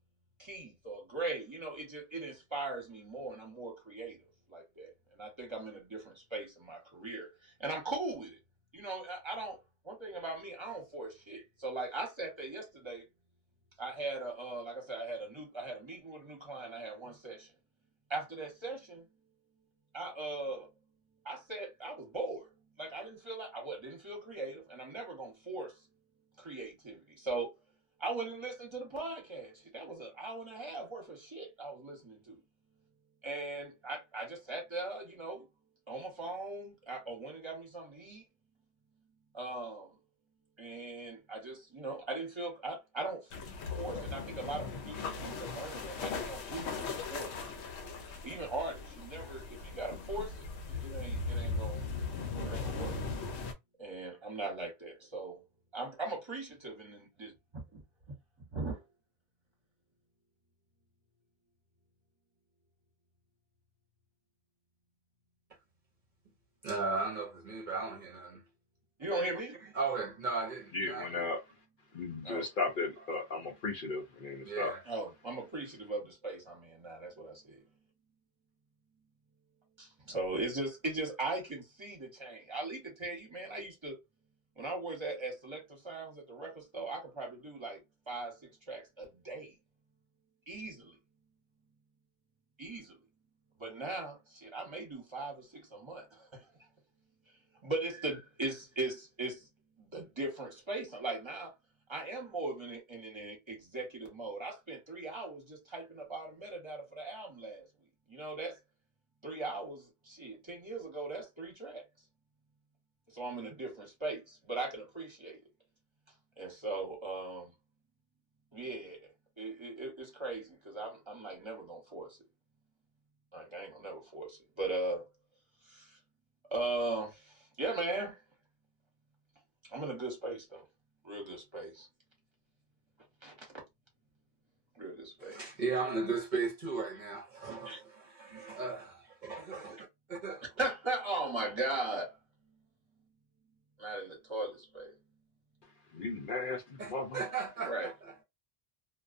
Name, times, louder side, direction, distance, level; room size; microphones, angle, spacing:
voice 1, 0.4-4.2 4.5-8.4 8.7-9.6 9.8-13.1 13.8-17.5 18.1-19.1 19.9-20.7 21.2-22.5 22.8-25.8 26.4-27.5 28.0-32.4 33.2-35.5 35.9-38.2 39.3-40.0 40.6-43.3 43.7-47.4 48.2-51.9 52.4-53.0 53.8-55.4 55.7-57.8 58.4-58.8 69.0-69.6 72.2-72.5 74.9-77.6 79.8-84.0 84.6-87.8 88.1-89.6 90.5-91.0 92.6-93.0 93.6-96.5 97.6-99.5 99.8-101.5 101.9-107.7 108.1-108.6 109.2-111.8 113.1-115.4 116.4-117.5 118.5-119.1 119.4-122.2 123.3-125.1 125.6-126.0 126.5-128.2 129.7-130.6 131.0-131.9 133.2-133.5 134.7-135.4 137.6-137.8 140.6-142.2 143.8-145.0 147.6-147.9, right 2 dB, 30° right, 1.0 m, -39 dB
sound 1, 43.3-53.5, left 4 dB, 85° left, 0.9 m, -38 dB
voice 2, 66.6-68.4 69.7-71.3 74.4-74.8 135.2-140.4 146.8-148.2, right 4 dB, 50° right, 0.7 m, -36 dB
voice 3, 70.7-71.4 71.9-74.7 145.9-147.2, left 3 dB, 60° left, 0.7 m, -36 dB
2.3 x 2.2 x 2.4 m
omnidirectional pair, 1.1 m